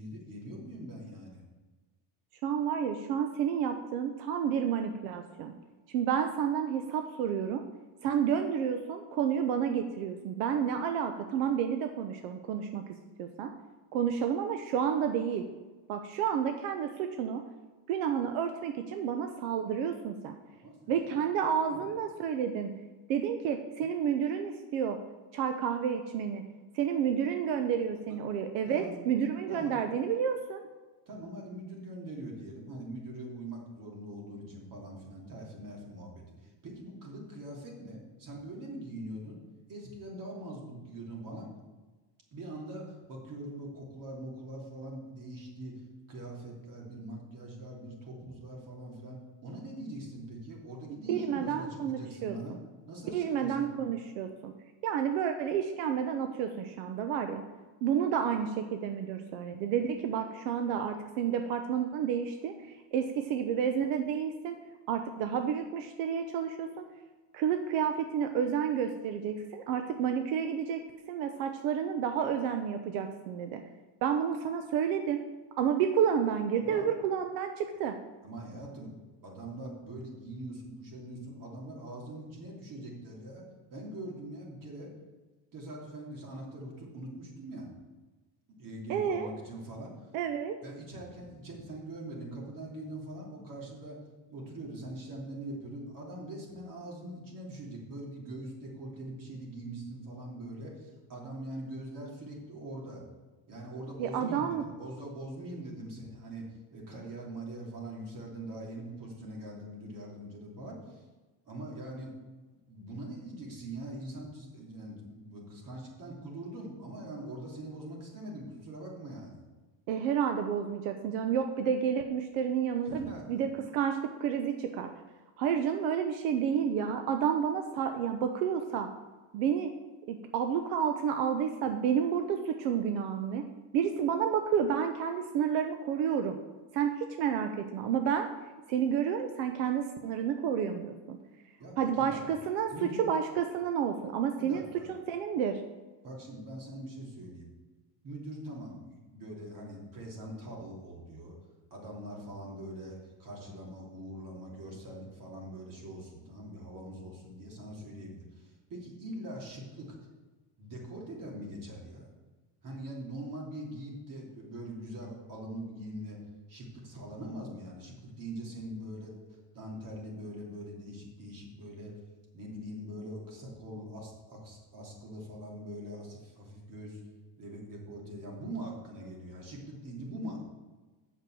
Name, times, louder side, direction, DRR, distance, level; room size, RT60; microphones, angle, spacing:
voice 1, 0.0-1.4 20.5-21.0 21.7-21.8 28.0-28.2 28.7-29.0 29.5-29.8 31.1-39.4 39.7-41.5 42.3-45.7 46.1-52.6 52.9-53.8 76.6-76.8 78.2-78.9 79.2-83.4 83.7-84.9 85.5-87.7 88.6-90.1 90.6-94.0 94.3-103.0 103.5-106.5 106.7-111.0 111.5-112.1 112.7-119.4 122.8-123.6 141.6-142.2 142.7-143.1 144.4-144.9 146.0-147.5 148.0-151.4 151.7-160.0 160.6-162.1 162.6-166.2 166.5-169.2 169.5-171.9 172.3-177.0 177.4-180.4, right 1 dB, 40° right, -2 dB, 3.2 m, -43 dB
voice 2, 2.4-5.5 5.9-7.6 8.0-13.5 13.9-15.4 15.9-17.4 17.9-20.3 20.9-22.7 23.1-25.0 25.3-26.4 26.7-30.6 51.1-52.6 53.1-54.5 54.8-57.4 57.8-64.5 64.9-66.8 67.3-73.6 74.0-75.2 75.6-77.9 88.9-89.3 90.1-90.6 104.0-104.6 119.9-124.9 125.4-128.9 129.3-129.7 130.1-133.4 133.7-136.4 136.7-138.3 138.7-141.2 141.8-145.6, right 8 dB, 85° right, 6 dB, 0.9 m, -30 dB
8.0 x 6.6 x 7.7 m, 1.2 s
cardioid pair, 145°, 48 cm